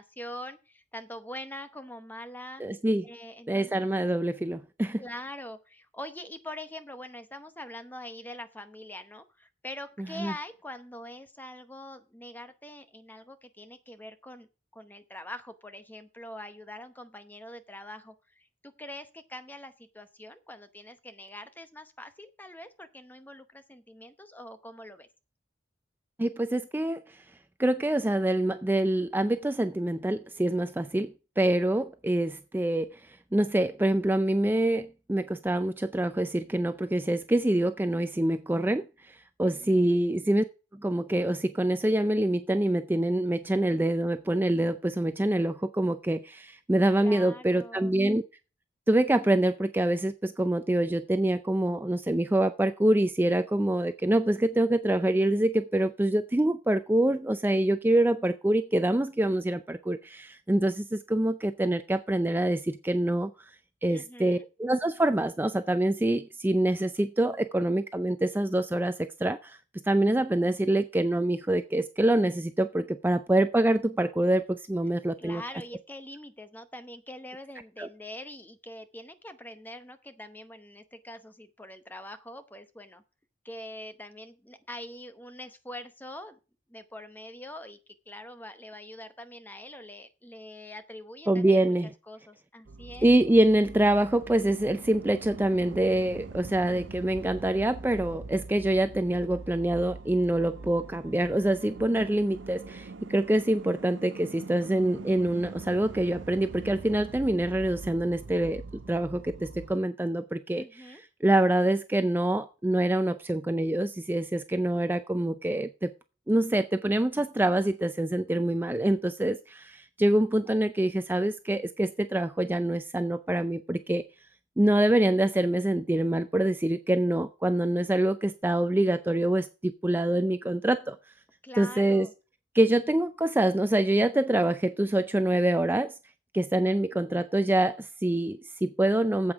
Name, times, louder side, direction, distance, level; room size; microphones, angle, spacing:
voice 1, 0.0-2.6 3.0-3.8 5.0-25.1 39.4-40.0 47.0-47.9 63.9-64.5 75.2-83.0 83.4-86.4 86.7-87.8 88.1-91.7 92.1-93.1 110.6-111.0 131.4-132.1, left 1 dB, 10° left, 0.8 m, -44 dB
voice 2, 2.6-3.1 3.5-5.0 10.2-10.3 26.2-27.2 27.6-40.4 40.8-48.2 48.9-63.5 63.8-69.6 69.8-75.4 77.8-77.9 91.3-91.9 93.0-115.9 116.3-124.1 124.6-131.0 131.6-132.1 132.5-136.0 136.3-139.3, right 1 dB, 10° right, 0.4 m, -25 dB
sound 1, 92.7-109.8, right 3 dB, 75° right, 0.6 m, -43 dB
8.6 x 7.9 x 4.6 m
head